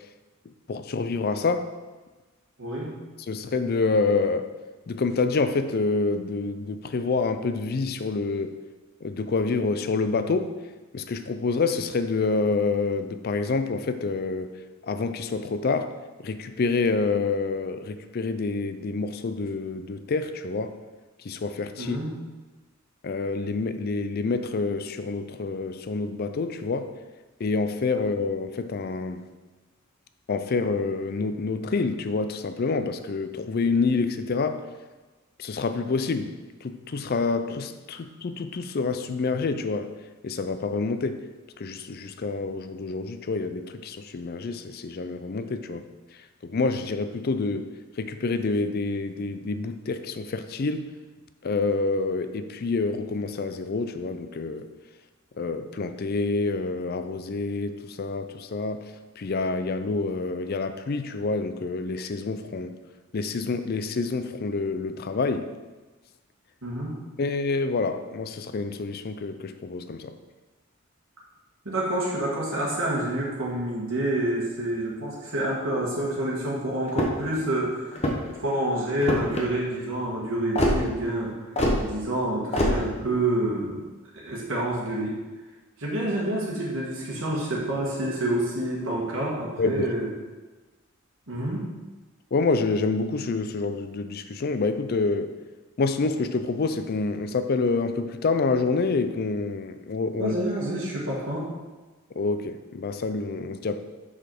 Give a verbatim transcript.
pour survivre à ça, Oui. ce serait de, euh, de comme tu as dit, en fait, euh, de, de prévoir un peu de vie sur le, de quoi vivre sur le bateau. Mais ce que je proposerais, ce serait de, euh, de, par exemple, en fait, euh, avant qu'il soit trop tard, récupérer, euh, récupérer des, des morceaux de, de terre, tu vois, qui soient fertiles, Mhm. euh, les, me- les, les mettre euh, sur notre, euh, sur notre bateau, tu vois, et en faire, euh, en fait, un, en faire euh, no- notre île, tu vois, tout simplement, parce que trouver une île, et cetera, ce sera plus possible. Tout, tout sera, tout, tout, tout, tout- tout sera submergé, tu vois, et ça va pas remonter. Parce que jus- jusqu'à au jour d'aujourd'hui, tu vois, il y a des trucs qui sont submergés, c'est c'est jamais remonté, tu vois. Donc moi, je dirais plutôt de récupérer des, des, des- des bouts de terre qui sont fertiles, euh, et puis euh, recommencer à zéro, tu vois. Donc, euh, euh, planter, euh, arroser, tout ça, tout ça. Puis il y a, il y a l'eau, euh, il y a la pluie, tu vois, donc euh, les saisons feront, les saisons, les saisons feront le, le travail. Mhm. Et voilà, moi ce serait une solution que, que je propose comme ça. D'accord, je suis d'accord, c'est assez ingénieux comme idée et c'est, je pense que c'est un peu la seule solution pour encore plus euh, prolonger la durée, disons, la durée de vie ou bien, disons, tout ce qui est un peu euh, espérance de vie. J'aime bien, j'aime bien ce type de discussion, je sais pas si c'est aussi ton cas. Après, Ouais, bien sûr. euh, mhm. Ouais, moi je- j'aime beaucoup ce, ce genre de, de discussion. Bah écoute, euh, moi sinon ce que je te propose c'est qu'on on s'appelle euh, un peu plus tard dans la journée et qu'on on, on- Vas-y, vas-y, je suis partant. Ok, bah salut, on on se dit à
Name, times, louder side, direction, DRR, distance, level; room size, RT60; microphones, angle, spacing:
voice 1, 0.7-1.7 3.3-4.5 4.9-8.6 9.0-10.5 10.9-14.5 14.9-15.9 16.2-20.7 21.2-22.0 23.0-26.9 27.4-29.2 30.3-34.6 35.4-36.3 36.6-39.9 40.2-41.2 41.6-45.9 46.4-47.7 48.0-50.9 51.4-54.7 55.4-58.9 59.2-62.8 63.1-65.5 67.2-70.1 89.6-89.8 92.3-95.3 95.8-100.3 102.2-103.8, left 3 dB, 45° left, 10 dB, 0.4 m, -27 dB
voice 2, 2.6-2.9 21.8-22.1 66.6-66.9 71.6-78.1 78.4-81.3 81.8-83.8 84.1-85.2 85.8-90.1 91.3-91.7 100.2-101.5, right 1 dB, 70° right, -4 dB, 1.5 m, -28 dB
sound 1, 76.9-77.3 77.9-78.4 79.0-79.4 80.6-80.8 81.6-81.8 82.5-82.8, equal, 30° left, 0.9 m, -23 dB
6.2 x 5.1 x 4.5 m, 1.2 s
head